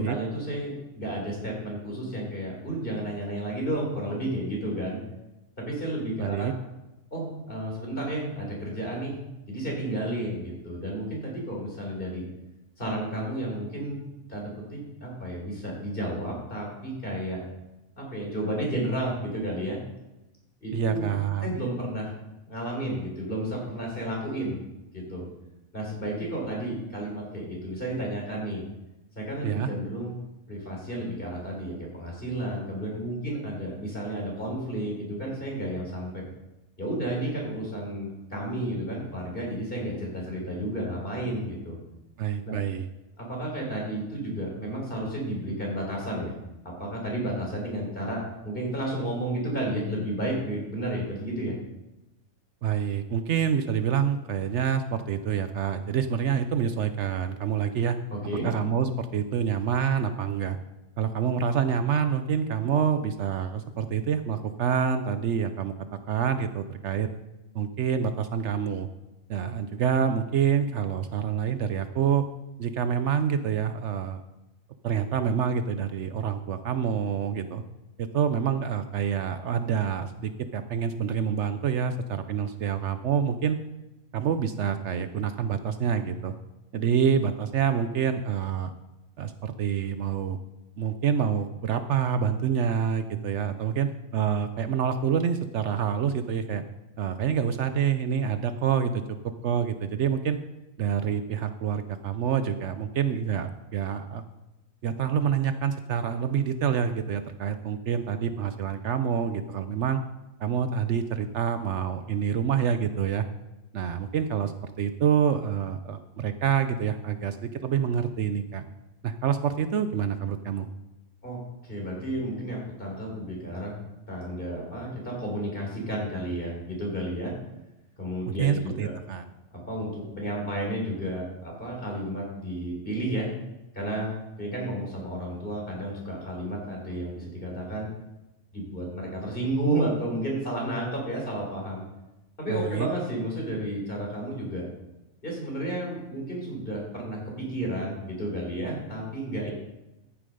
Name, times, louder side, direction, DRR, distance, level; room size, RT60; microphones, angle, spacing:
voice 1, 0.0-5.0 5.6-6.5 7.1-9.2 9.5-12.2 12.8-14.0 14.3-17.4 18.0-19.8 20.6-21.1 21.4-22.1 22.5-24.6 24.9-25.2 25.7-28.6 29.2-30.1 30.5-36.3 36.8-41.8 42.4-42.6 43.2-46.3 46.6-51.6 58.1-58.5 121.2-123.8 124.1-127.3 128.0-128.9 129.5-133.3 133.7-137.9 138.5-141.8 142.4-144.6 145.2-149.5, right 1 dB, 40° left, -2 dB, 4.1 m, -32 dB
voice 2, 6.2-6.5 20.7-21.5 29.4-29.7 42.2-42.9 52.6-58.0 58.4-60.6 61.0-65.7 66.1-67.1 67.5-68.9 69.3-72.3 72.6-74.2 74.8-77.6 78.0-83.6 84.1-86.3 86.7-88.7 89.2-90.4 90.8-96.6 97.0-100.4 100.8-104.2 104.8-110.0 110.4-113.3 113.7-118.6 119.0-120.7 128.4-129.2 142.5-142.9, right 7 dB, 65° right, 10 dB, 0.9 m, -27 dB
14.0 x 6.9 x 5.3 m, 0.99 s
omnidirectional pair, 1.4 m